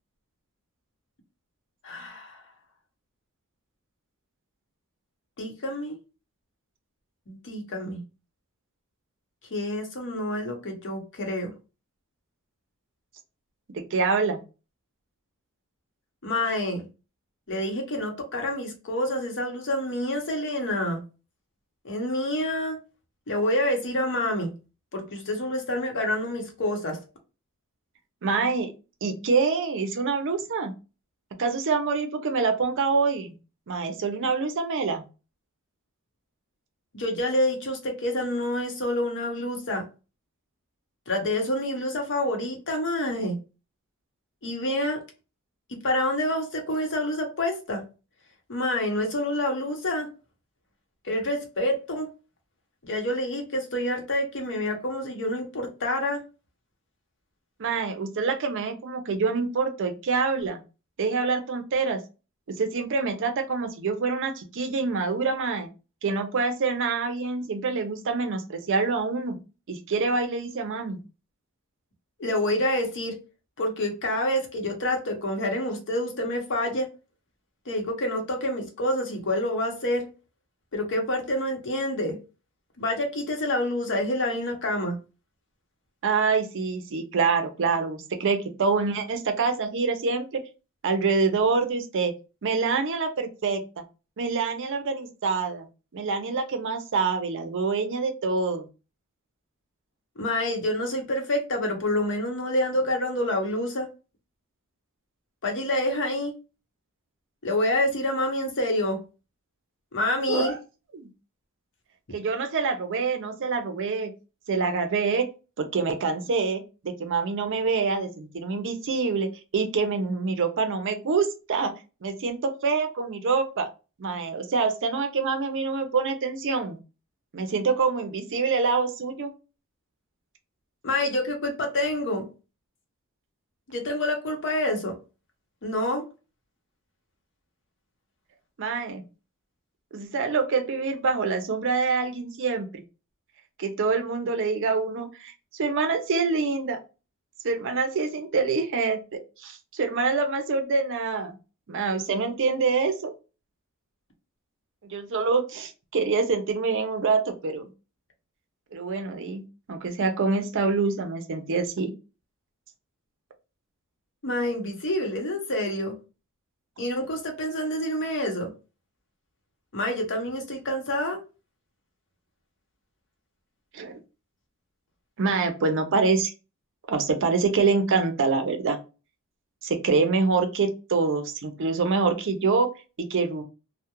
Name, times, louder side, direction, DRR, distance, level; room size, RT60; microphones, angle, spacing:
voice 1, 1.8-2.4 5.4-6.0 7.3-8.0 9.5-11.5 16.2-16.8 17.5-21.0 21.8-22.8 23.3-24.5 24.9-27.0 36.9-39.8 41.1-43.4 44.4-45.0 45.7-47.8 48.5-50.1 51.0-52.1 52.8-56.2 72.2-73.1 73.6-76.9 77.7-80.1 80.7-82.2 82.8-85.0 100.2-103.9 105.4-106.3 107.4-109.0 109.9-110.5 130.8-132.2 133.7-134.9 135.6-136.0 164.2-165.9 166.8-168.5 169.7-171.2, left 1 dB, 60° left, 3 dB, 0.8 m, -27 dB
voice 2, 13.7-14.4 28.2-28.7 29.0-30.7 31.4-33.3 33.7-35.0 57.6-60.6 61.0-62.0 62.6-65.7 66.0-69.4 69.7-71.0 86.0-90.4 90.8-92.1 92.4-93.6 94.2-95.7 95.9-98.7 110.3-110.6 110.9-111.1 112.1-114.1 114.5-115.3 115.6-121.7 122.0-123.7 124.0-126.8 127.3-129.3 138.6-139.0 139.9-142.8 143.6-146.8 147.4-151.3 151.7-153.1 154.9-157.7 158.7-159.4 159.7-161.9 173.7-174.0 175.2-176.3 176.9-178.8 179.6-182.7 183.1-183.4, right 4 dB, 60° right, 7 dB, 0.5 m, -26 dB
2.3 x 2.1 x 2.8 m, 0.31 s
head